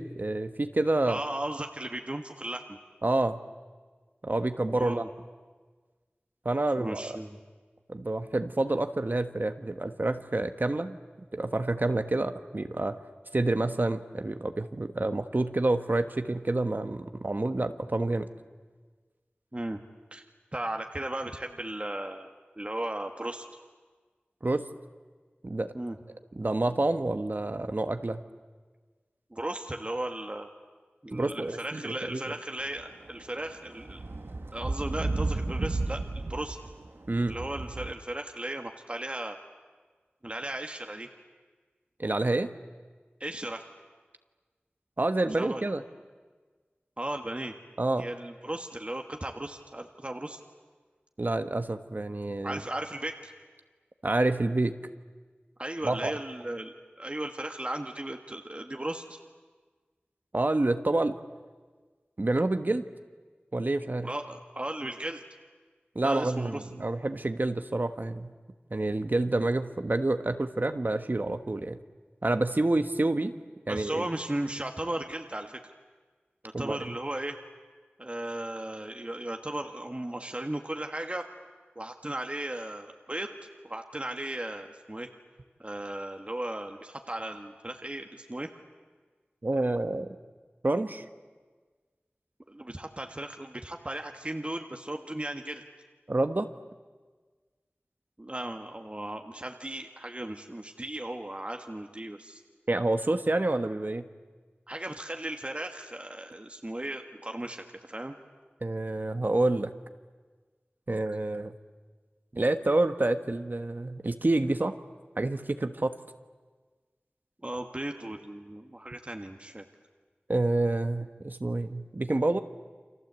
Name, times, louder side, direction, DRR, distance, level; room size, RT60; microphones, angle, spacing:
voice 1, 0.0-1.2 3.0-3.4 4.2-5.0 6.4-7.2 7.9-11.0 11.3-13.0 13.3-18.3 24.4-24.6 25.4-25.7 26.3-28.2 31.1-32.2 37.1-37.4 42.0-42.5 45.0-45.8 47.8-48.1 51.2-52.6 54.0-54.7 55.8-56.1 60.3-61.1 62.2-62.8 63.5-64.1 65.9-68.3 68.7-71.8 72.2-73.3 73.7-74.0 76.5-76.8 89.4-90.1 90.6-91.0 96.1-96.5 102.7-104.1 108.6-109.7 110.9-111.5 112.3-114.7 115.2-115.9 120.3-122.4, right 2 dB, 55° right, 9 dB, 1.1 m, -28 dB
voice 2, 1.1-2.8 4.6-5.1 6.8-7.4 19.5-19.8 20.1-20.2 20.5-23.5 25.7-26.0 29.3-30.5 31.0-34.0 34.5-36.6 37.3-39.4 40.2-41.1 43.2-43.6 45.3-45.7 47.0-47.5 48.0-50.4 52.4-53.3 55.6-59.2 64.0-65.2 66.0-66.6 73.7-75.6 76.4-77.4 78.0-81.3 81.7-83.3 83.6-85.1 85.6-88.5 92.5-95.6 98.2-102.4 104.7-108.1 117.4-119.6, right 1 dB, 30° right, 4 dB, 1.5 m, -36 dB
sound 1, 32.8-32.9 33.4-37.9, right 2 dB, 80° right, 1.1 m, -33 dB
29.0 x 25.0 x 8.1 m, 1.4 s
wide cardioid pair, 50°, 4 cm